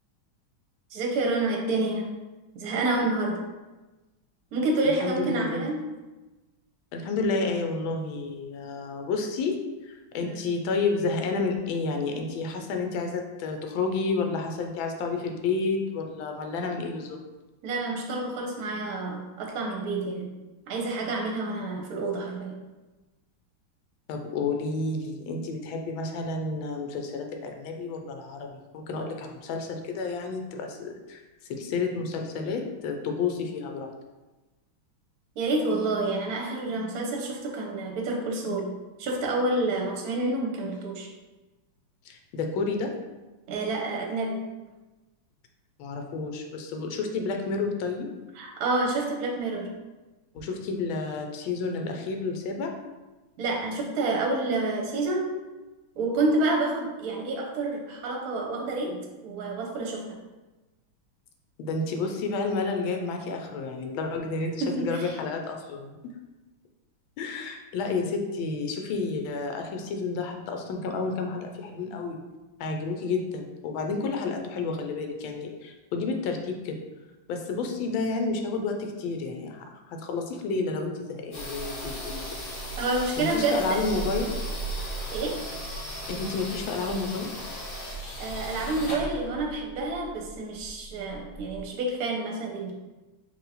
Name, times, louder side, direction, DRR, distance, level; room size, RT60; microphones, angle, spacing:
voice 1, 0.9-2.1 2.6-3.4 4.5-5.8 10.2-10.4 17.6-20.3 20.7-22.6 35.4-38.7 39.0-41.1 43.5-44.4 48.4-49.7 53.4-55.3 56.0-60.0 64.6-65.1 82.8-83.8 85.1-85.4 88.2-92.7, right 2 dB, 60° right, 0 dB, 1.0 m, -28 dB
voice 2, 5.0-5.6 6.9-9.6 9.8-17.2 24.1-31.2 31.5-33.9 42.0-42.9 45.8-48.1 50.3-52.7 61.6-66.1 67.2-72.2 72.6-76.8 77.3-82.2 83.2-84.3 86.1-87.3, left 4 dB, 75° left, 4 dB, 1.4 m, -30 dB
sound 1, 81.3-91.7, right 1 dB, 45° left, 1.4 m, -36 dB
4.6 x 2.6 x 4.0 m, 1.1 s
omnidirectional pair, 2.3 m